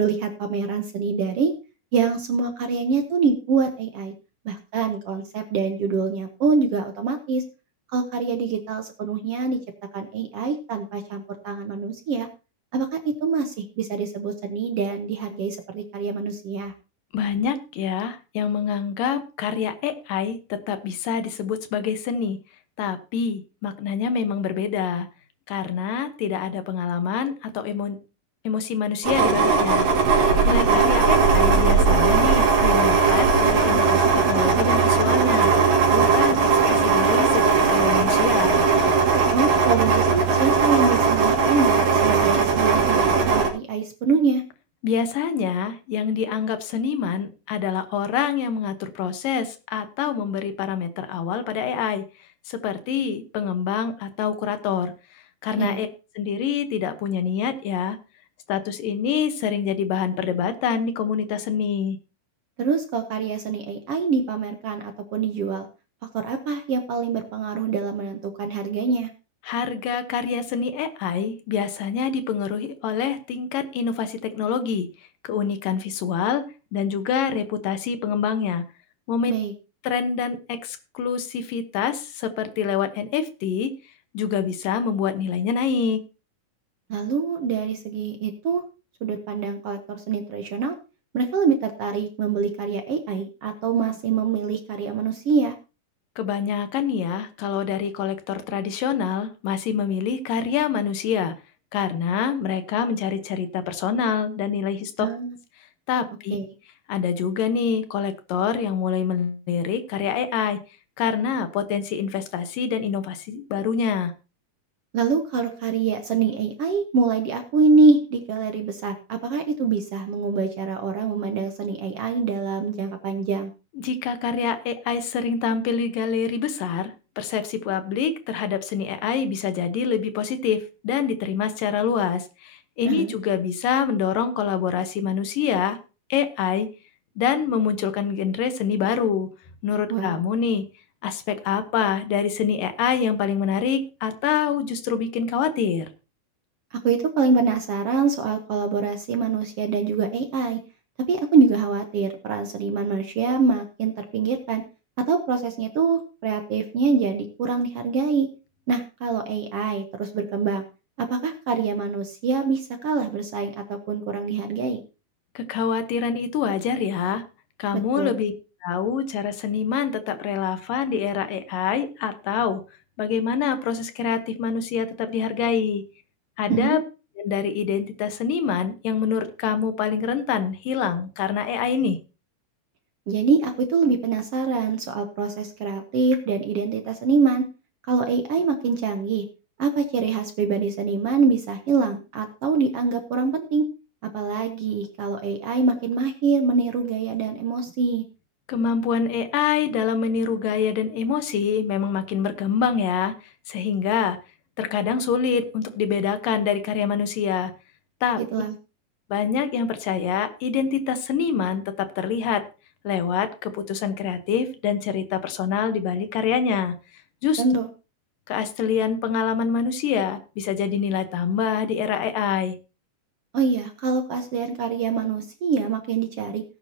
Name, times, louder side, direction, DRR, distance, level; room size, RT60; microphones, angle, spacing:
voice 1, 0.0-1.5 1.9-4.1 4.4-7.4 7.9-9.6 9.9-12.3 12.7-16.7 30.5-30.9 39.3-44.4 55.6-55.9 62.6-64.8 65.1-65.7 66.1-69.1 79.3-79.5 86.9-88.6 89.0-90.7 91.1-95.5 105.0-105.3 106.3-106.5 114.9-123.5 132.8-133.1 139.9-140.1 146.7-150.6 151.1-154.6 155.0-158.3 158.7-160.6 161.0-164.8 168.0-168.1 176.5-176.8 183.1-187.4 187.9-189.2 189.6-193.7 194.1-198.0 208.1-208.5 217.4-217.7 223.3-226.4, right 5 dB, 60° right, 6 dB, 1.7 m, -24 dB
voice 2, 17.1-22.4 22.8-25.1 25.5-28.0 28.4-29.9 30.4-35.5 35.9-38.7 44.8-52.1 52.5-54.9 55.4-55.9 56.2-58.0 58.5-62.0 69.5-74.9 75.2-76.4 76.7-78.7 79.1-79.3 79.8-83.7 84.1-86.0 96.2-101.3 101.7-105.1 105.9-106.4 106.9-110.6 111.0-114.1 123.7-135.8 136.1-136.7 137.2-139.3 139.6-140.7 141.0-145.9 165.4-167.2 167.6-168.3 168.6-172.6 173.0-175.9 176.4-176.8 177.2-182.0 198.5-203.1 203.5-204.2 204.6-207.5 208.0-208.2 209.1-212.4 212.8-216.7 217.2-217.4 218.3-222.6, left 7 dB, 90° left, 9 dB, 2.9 m, -25 dB
sound 1, 29.0-43.5, right 5 dB, 85° right, 4.2 m, -18 dB
17.5 x 9.7 x 2.8 m, 0.31 s
omnidirectional pair, 3.8 m